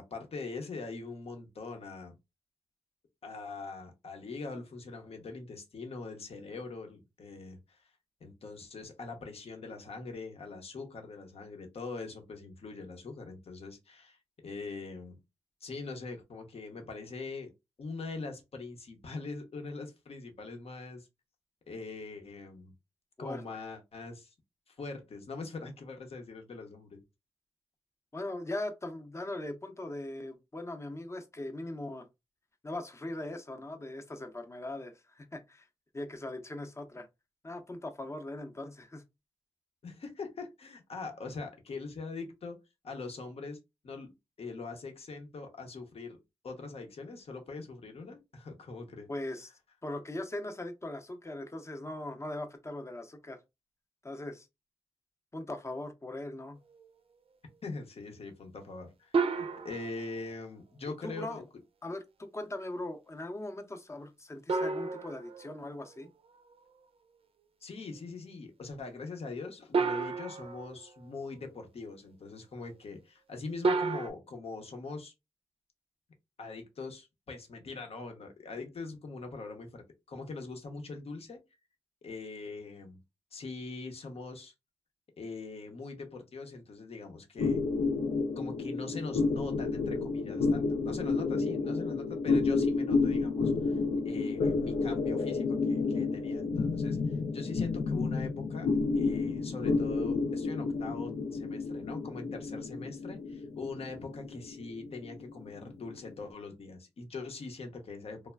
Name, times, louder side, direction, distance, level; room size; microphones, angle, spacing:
voice 1, 0.1-2.1 3.2-7.8 8.2-14.2 14.4-15.2 15.6-17.5 17.8-21.1 21.7-22.7 23.2-24.3 24.7-27.0 39.8-42.6 42.8-43.6 43.8-44.1 44.4-46.2 46.4-49.1 57.6-61.4 67.6-75.1 76.4-81.4 82.0-83.0 83.3-84.5 85.2-87.7 88.4-93.8 94.0-97.0 97.3-98.7 99.0-108.2, left 3 dB, 65° left, 0.8 m, -42 dB
voice 2, 28.1-32.1 32.6-35.7 35.9-37.1 37.4-39.0 49.1-49.5 49.8-53.4 54.0-54.5 55.3-56.6 61.0-61.4 61.8-66.1, left 1 dB, 25° left, 0.6 m, -40 dB
sound 1, 59.1-60.2 64.5-66.0 69.7-70.9 73.6-74.1, right 4 dB, 60° right, 0.5 m, -31 dB
sound 2, 87.4-106.1, left 4 dB, 80° left, 0.4 m, -31 dB
3.2 x 2.1 x 2.2 m
cardioid pair, 60°, 11 cm